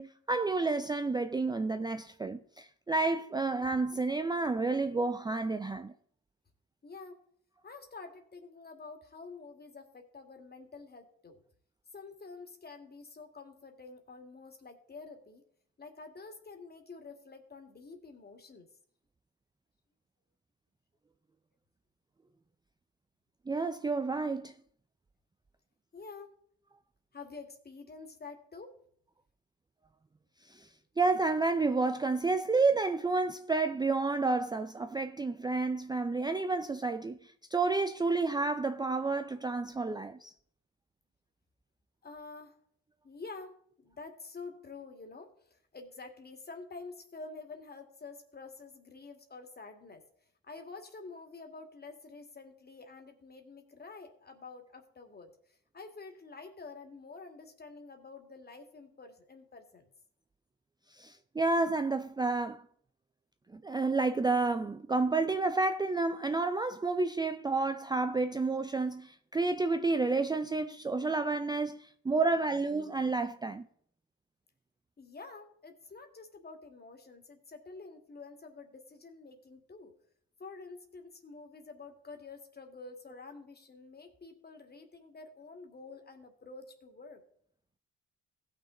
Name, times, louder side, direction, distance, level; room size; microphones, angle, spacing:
voice 1, 0.0-5.9 23.5-24.5 30.5-30.7 31.0-40.3 60.9-62.6 63.5-73.7, right 3 dB, 15° right, 0.5 m, -30 dB
voice 2, 6.8-7.2 7.6-11.4 11.9-15.4 15.8-18.7 25.9-26.3 27.1-28.8 42.0-42.6 43.0-43.5 43.8-50.0 50.4-59.9 75.0-79.9 80.4-87.2, left 4 dB, 30° left, 2.2 m, -48 dB
16.0 x 6.1 x 3.9 m
cardioid pair, 90°, 30 cm